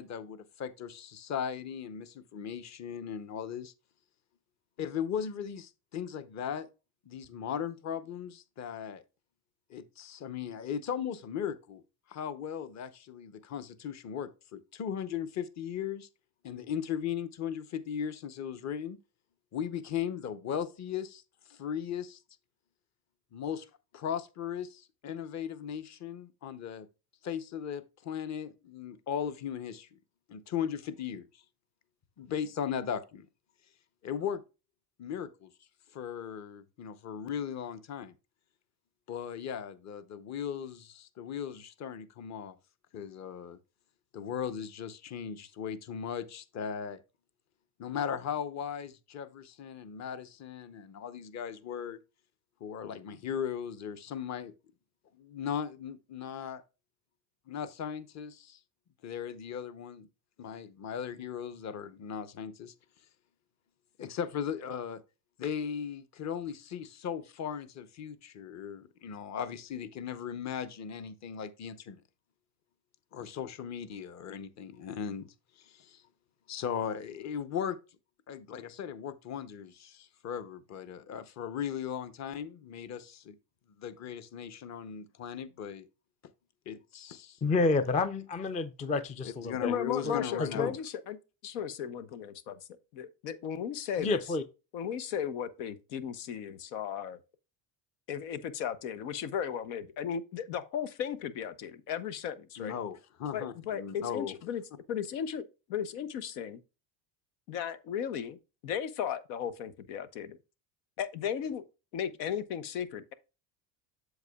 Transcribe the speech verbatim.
that would affect our society and misinformation and all this. If it wasn't for these things like that, these modern problems, that it's, I mean, it's almost a miracle how well actually the Constitution worked for two hundred fifty years, and the intervening two hundred fifty years since it was written. We became the wealthiest, freest, most prosperous, innovative nation on the face of the planet in all of human history in two hundred fifty years, based on that document. It worked miracles for, you know, for a really long time. But yeah, the the wheels the wheels are starting to come off, because uh, the world has just changed way too much. That no matter how wise Jefferson and Madison and all these guys were, who are like my heroes, there's some of my not not not scientists. They're the other one, my my other heroes that are not scientists. Except for the uh, they could only see so far into the future. You know, obviously they can never imagine anything like the internet or social media or anything. And so it worked. Like I said, it worked wonders forever, but uh, for a really long time, made us the greatest nation on the planet. But it's Yeah, yeah, but I'm I'm gonna direct you just a it's little gonna bit. Mar- it's Mar- gonna Marshall, run can I out. just I just want to say one thing in response to that. That, that when we say Yeah, this, please. when we say what they didn't see and saw, if, if it's outdated, which it very well may be. I mean, th- the whole thing could be outdated, every sentence, right? No, But but it's no. inter- but it's but it's inter- but it's interesting that really they thought the whole thing could be outdated. Eh, They didn't make anything sacred.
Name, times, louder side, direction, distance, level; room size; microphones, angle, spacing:
voice 1, 0.0-3.7 4.8-6.7 7.1-9.0 9.7-11.8 12.1-16.1 16.4-19.0 19.5-21.2 21.5-22.2 23.3-23.7 23.9-26.9 27.2-29.9 30.3-31.4 32.2-33.3 34.0-34.4 35.0-35.5 35.9-38.1 39.1-42.6 42.9-43.6 44.1-47.0 47.8-52.0 52.6-54.5 55.2-56.6 57.5-58.6 59.0-60.1 60.4-62.7 64.0-65.0 65.4-72.0 73.1-76.0 76.5-77.8 78.3-83.4 83.8-85.9 86.7-87.4 89.2-90.8 102.6-104.3, left 8 dB, 35° left, 0.8 m, -37 dB
voice 2, 87.4-89.7 90.0-90.7 94.0-94.4, left 3 dB, 15° left, 0.3 m, -30 dB
voice 3, 89.6-92.6 92.9-94.2 94.7-97.2 98.1-102.8 103.3-104.6 104.9-106.6 107.5-108.4 108.6-110.4 111.0-111.6 111.9-113.1, left 8 dB, 90° left, 1.0 m, -35 dB
8.0 x 7.1 x 2.3 m
cardioid pair, 120°, 50 cm